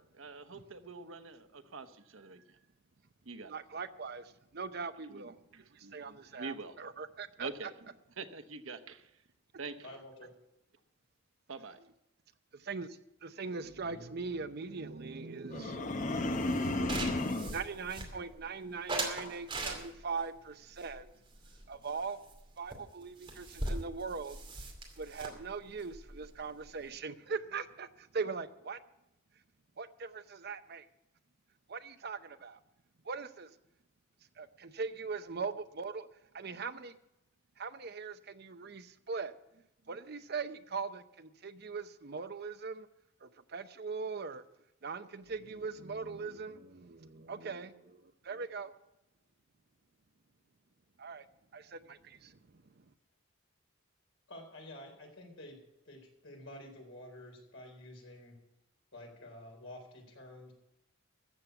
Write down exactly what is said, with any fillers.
I uh, hope that we'll run a, across each other again. You got it. Likewise. No doubt we will if we stay on this app. We will. Okay. You got it. Thank you. Bye-bye. The thing, that's, the thing that strikes me immediately is ninety-nine point nine nine nine eight seven five percent of all Bible-believing Christians in the world would have no use for this conversation. They were like, what? What difference does that make? What are you talking about? What is this uh, contiguous mobile modal? I mean, how many how many hairs can you resplit? What did he say? He called it contiguous modalism or perpetual or non-contiguous modalism. Okay, there we go. All right, I said my piece. Uh, yeah, I think they, they they muddy the waters by using like uh, lofty terms.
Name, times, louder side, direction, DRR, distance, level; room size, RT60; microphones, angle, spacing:
voice 1, 0.1-2.6 3.3-3.5 5.1-5.3 5.8-6.8 7.4-9.1 9.6-10.0 11.5-11.8, right 4 dB, 90° right, 9 dB, 1.0 m, -45 dB
voice 2, 3.5-7.5 12.5-16.5 16.9-21.1 21.7-22.2 22.6-24.4 25.0-28.8 29.8-30.8 31.7-32.6 33.0-33.5 34.4-36.1 36.3-37.0 37.6-39.3 39.9-42.9 43.2-44.4 44.8-48.7 51.0-51.2 51.5-52.8, right 4 dB, 55° right, 11 dB, 0.7 m, -41 dB
voice 3, 9.8-10.3 54.3-58.4 58.9-60.5, left 1 dB, 75° left, 2 dB, 3.8 m, -50 dB
sound 1, 15.5-17.6, left 2 dB, 40° left, 0.8 m, -33 dB
sound 2, 16.3-18.4 18.9-20.2 20.8-22.0 22.3-22.4 22.7-22.8 23.0-26.9, right 2 dB, 25° right, 2.5 m, -40 dB
14.0 x 7.4 x 7.9 m, 0.86 s
head